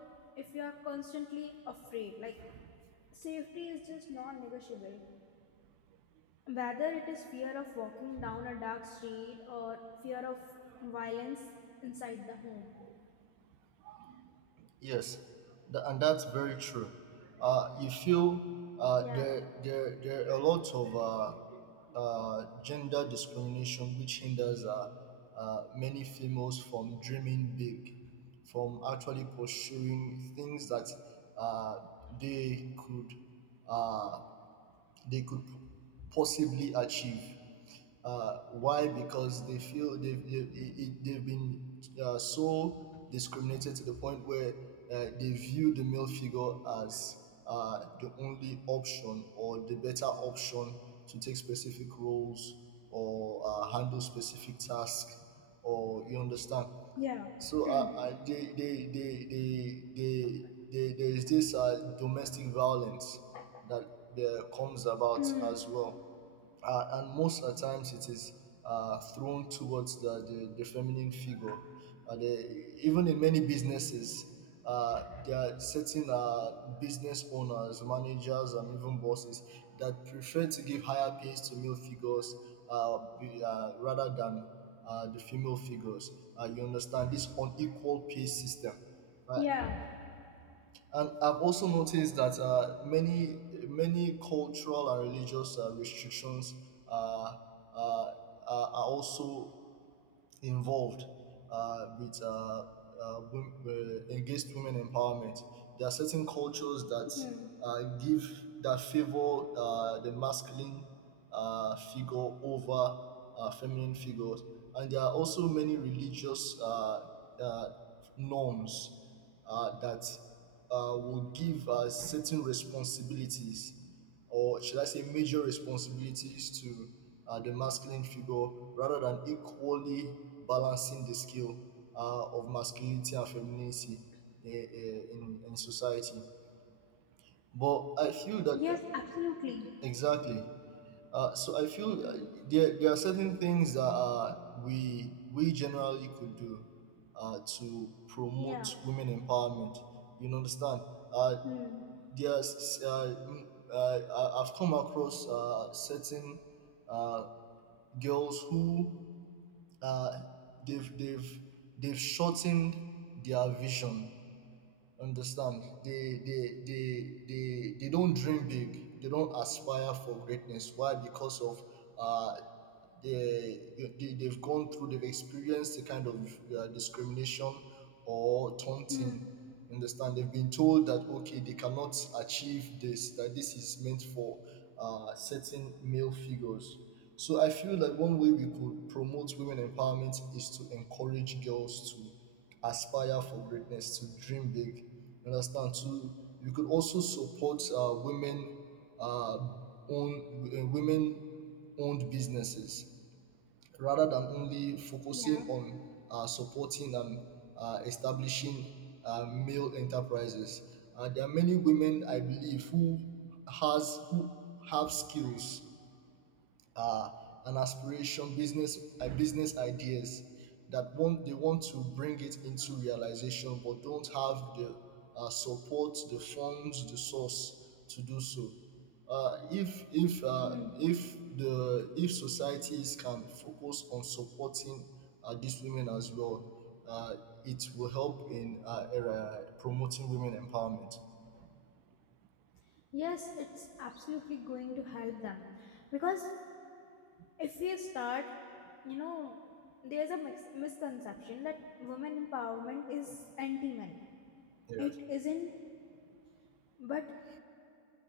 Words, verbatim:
if you are constantly afraid, like safety is just non-negotiable. Whether it is fear of walking down a dark street or fear of violence inside the home. Yes, the, and that's very true. Uh, you feel uh, Yeah. there, there, there are a lot of uh, uh, gender discrimination which hinders uh, uh, many females from dreaming big, from actually pursuing things that uh, they could uh, they could possibly achieve. Uh, why? Because they feel they've, they've, it- they've been uh, so discriminated to the point where uh, they view the male figure as uh, the only option or the better option to take specific roles or uh, handle specific tasks, or you understand. Yeah. So uh, uh, they, they, they, they, they, they, there is this uh, domestic violence that there comes about as well, uh, and most of the times it is uh, thrown towards the, the, the feminine figure. Uh, they, even in many businesses, uh, there are certain uh, business owners, managers, and even bosses that prefer to give higher pays to male figures uh, be, uh, rather than uh, the female figures. Uh, you understand this unequal pay system, right? Yeah. And I've also noticed that uh, many many cultural and religious uh, restrictions uh, uh, are are also involved uh, with uh, uh, wom- uh, against women empowerment. There are certain cultures that uh, give that favor uh, the masculine uh, figure over uh, feminine figures, and there are also many religious uh, uh, norms uh, that uh, will give uh, certain responsibilities, or should I say, major responsibilities to uh, the masculine figure rather than equally balancing the scale uh, of masculinity and femininity in, in, in society. But I feel Yes, that absolutely. exactly. Uh, so I feel uh, there, there are certain things that uh, we we generally could do uh, to promote Yeah. women empowerment. You understand? Uh, there's uh, mm, uh, I- I've come across uh, certain uh, girls who uh, they've they've they've shortened their vision. Understand? They they they they they don't dream big. They don't aspire for greatness. Why? Because of uh they, they they've gone through, they've experienced a kind of uh, discrimination or taunting. Understand? They've been told that okay, they cannot achieve this, that this is meant for uh certain male figures. So I feel like one way we could promote women empowerment is to encourage girls to aspire for greatness, to dream big. You understand? To you could also support uh, women uh, own uh, women owned businesses rather than only focusing Yeah. on uh, supporting and uh, establishing uh, male enterprises. Uh, there are many women, I believe, who has who have skills uh, an aspiration, business uh, business ideas that want they want to bring it into realization, but don't have the uh, support, the funds, the source to do so. Uh, if if uh, if the if societies can focus on supporting uh, these women as well, uh, it will help in uh, era promoting women empowerment. Yes, it's absolutely going to help them because if we start, you know, there's a mis- misconception that women empowerment is anti men. It Yes. isn't, but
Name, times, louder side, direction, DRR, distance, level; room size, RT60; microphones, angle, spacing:
voice 1, 0.4-2.3 3.1-5.0 6.5-10.4 10.8-11.4 11.8-12.7 19.0-19.3 40.5-40.8 57.0-57.3 57.7-57.9 63.3-63.6 65.2-65.6 71.5-71.6 89.4-89.8 107.2-107.5 138.5-139.7 142.0-142.3 148.4-148.7 151.4-151.9 178.9-179.2 205.1-205.5 230.4-230.7 242.9-246.3 247.4-248.3 248.8-249.4 249.8-253.9 254.8-255.5 256.8-257.1, left 9 dB, 85° left, 6 dB, 2.2 m, -39 dB
voice 2, 13.9-14.3 14.8-15.2 15.7-16.9 17.2-18.5 18.8-21.6 21.9-24.9 25.3-27.8 28.5-30.9 31.4-33.1 33.7-34.2 35.0-35.5 36.1-37.3 37.7-41.6 42.0-42.8 43.1-44.6 44.9-47.1 47.5-50.8 51.1-52.5 52.9-55.1 55.6-56.7 57.4-63.2 63.6-65.9 66.6-68.3 68.6-71.6 72.1-74.2 74.6-82.3 82.7-84.4 84.8-86.1 86.4-88.8 89.3-89.5 90.9-96.5 96.9-97.4 97.7-99.5 100.4-101.0 101.5-105.4 105.8-107.3 107.6-110.8 111.3-113.0 113.4-114.4 114.7-117.1 117.4-117.7 118.2-118.9 119.5-120.2 120.7-123.7 124.3-126.9 127.3-130.2 130.5-131.6 131.9-134.0 134.4-136.2 137.5-138.8 139.8-140.5 141.1-146.6 147.2-149.8 150.2-150.8 151.1-151.5 152.1-156.4 156.9-157.3 157.9-158.9 159.8-160.3 160.6-161.4 161.8-162.8 163.2-164.1 165.0-171.6 172.0-172.5 173.0-177.6 178.1-179.2 179.7-184.4 184.8-186.8 187.2-192.1 192.6-194.8 195.2-198.5 199.0-199.6 199.9-201.2 201.8-202.8 203.8-205.8 206.1-207.2 207.6-208.7 209.0-210.6 211.0-213.0 213.5-214.3 214.6-215.6 216.8-217.1 217.4-220.2 220.7-224.8 225.2-227.5 227.9-228.5 229.1-234.9 235.2-236.4 236.9-240.9 254.7-254.9, right 12 dB, 85° right, 11 dB, 3.3 m, -35 dB
29.0 x 16.0 x 9.5 m, 2.6 s
omnidirectional pair, 5.6 m